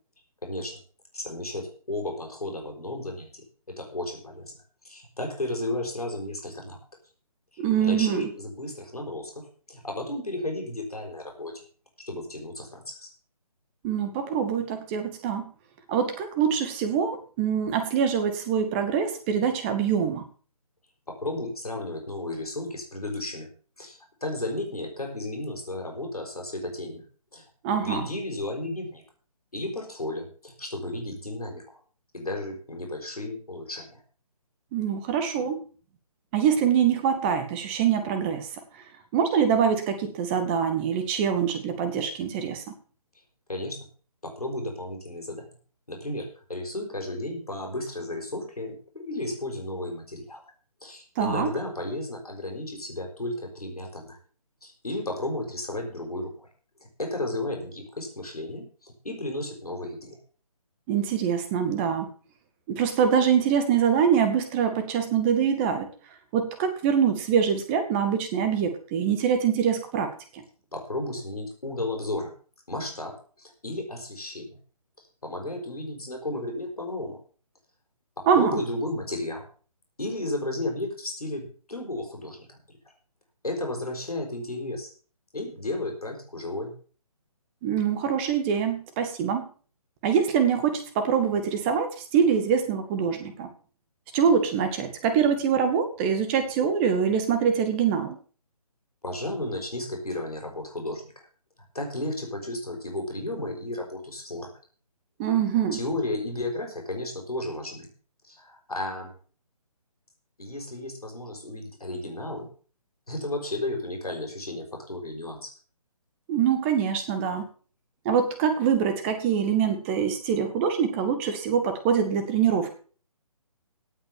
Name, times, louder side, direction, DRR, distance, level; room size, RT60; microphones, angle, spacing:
voice 1, 0.4-0.8 1.1-4.5 4.8-6.8 7.5-11.6 12.0-13.1 21.1-23.5 23.8-27.0 27.3-27.5 27.7-29.0 29.5-31.8 32.1-34.0 43.5-43.9 44.2-45.5 45.9-50.4 50.8-54.2 54.6-56.5 57.0-60.2 70.7-72.3 72.7-74.5 75.0-77.2 78.2-79.4 80.0-82.5 83.4-84.9 85.3-86.7 99.0-101.3 101.7-104.5 105.7-107.9 108.2-109.1 110.4-112.5 113.1-115.5, left 1 dB, 75° left, 2 dB, 5.7 m, -33 dB
voice 2, 7.6-8.3 13.8-15.5 15.9-20.2 27.6-28.1 34.7-35.6 36.3-38.6 39.1-42.6 51.2-51.5 60.9-62.1 62.7-65.9 66.3-70.4 78.3-78.6 87.6-89.5 90.0-93.5 94.1-98.2 105.2-105.8 116.3-117.5 118.1-122.7, right 7 dB, 20° right, 8 dB, 2.0 m, -24 dB
17.5 x 6.3 x 7.2 m, 0.41 s
figure-of-eight pair, 145°, 19 cm